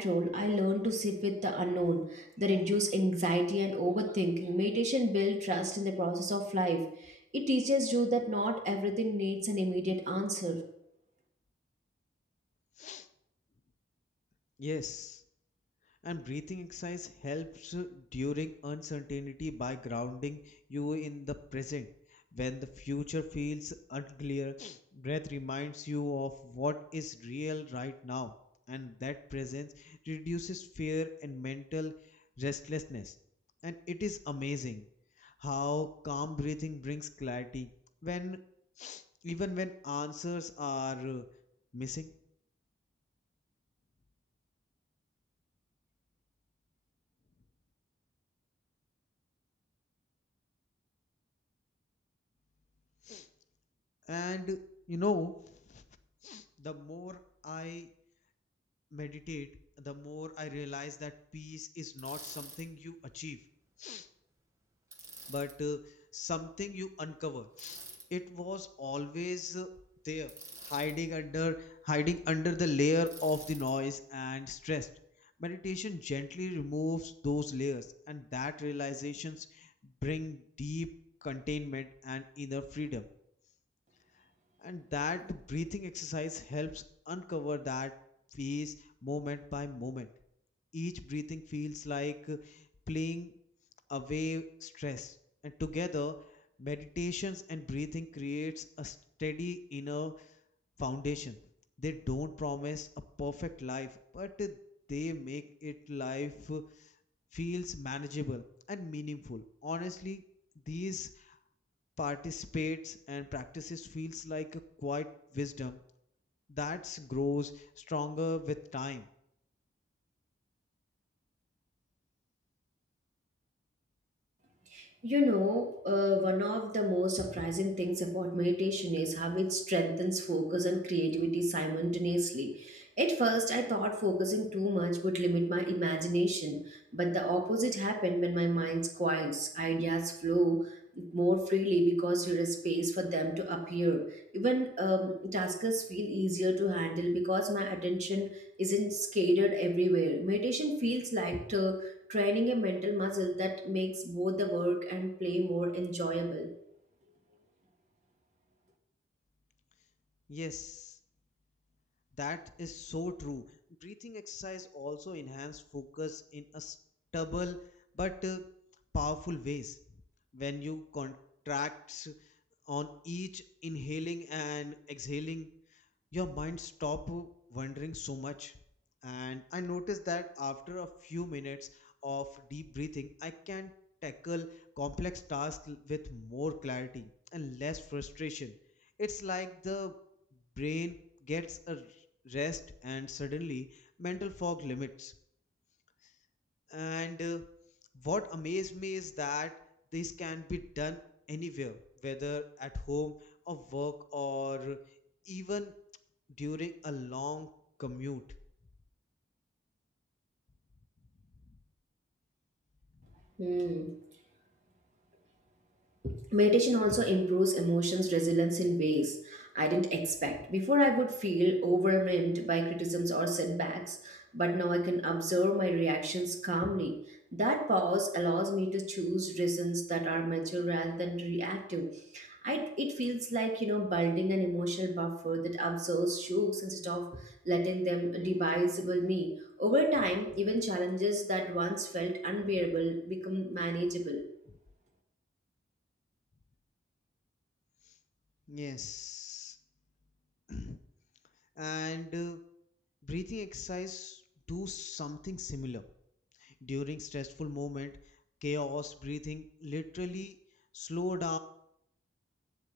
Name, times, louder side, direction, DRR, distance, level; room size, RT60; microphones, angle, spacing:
voice 1, 0.0-10.6 124.7-156.5 213.4-213.9 216.0-226.9 227.3-231.9 232.1-239.3 239.6-244.2, equal, 40° right, 3 dB, 1.5 m, -30 dB
voice 2, 14.6-15.2 16.0-28.3 28.7-33.1 33.6-34.8 35.2-37.7 38.0-38.4 38.8-41.2 41.7-42.1 53.1-53.3 54.1-54.6 54.9-55.3 55.7-55.8 56.2-57.9 58.9-59.5 59.8-63.4 63.8-64.1 65.3-67.8 68.1-69.7 70.0-70.3 70.6-74.9 75.2-80.9 81.2-83.1 84.6-87.9 88.3-90.1 90.7-93.3 93.9-95.2 95.4-96.1 96.6-100.3 100.8-101.4 101.8-102.9 103.2-104.6 104.9-106.9 107.3-108.4 108.7-110.2 110.7-111.4 112.0-115.1 115.3-115.8 116.5-119.1 160.3-161.0 162.2-163.4 163.8-166.8 167.1-167.6 167.9-168.4 168.9-169.8 170.3-171.2 171.5-172.1 172.7-175.5 176.1-178.5 179.0-183.7 184.0-188.5 189.0-189.9 190.6-191.0 191.2-192.0 192.2-195.1 196.7-197.4 197.9-199.5 199.9-201.0 201.3-201.8 202.0-204.8 205.3-205.7 206.4-207.5 207.8-208.2 248.5-249.6 250.5-250.8 251.6-252.4 253.0-254.2 254.5-255.8 256.4-257.9 258.4-260.4 260.7-261.4, left 3 dB, 40° left, 12 dB, 0.4 m, -37 dB
Bicycle, 62.0-62.6 64.9-65.5 67.6-68.1 70.3-71.0 73.1-73.7, right 2 dB, 15° right, 1.1 m, -48 dB
7.9 x 7.7 x 6.8 m, 0.77 s
head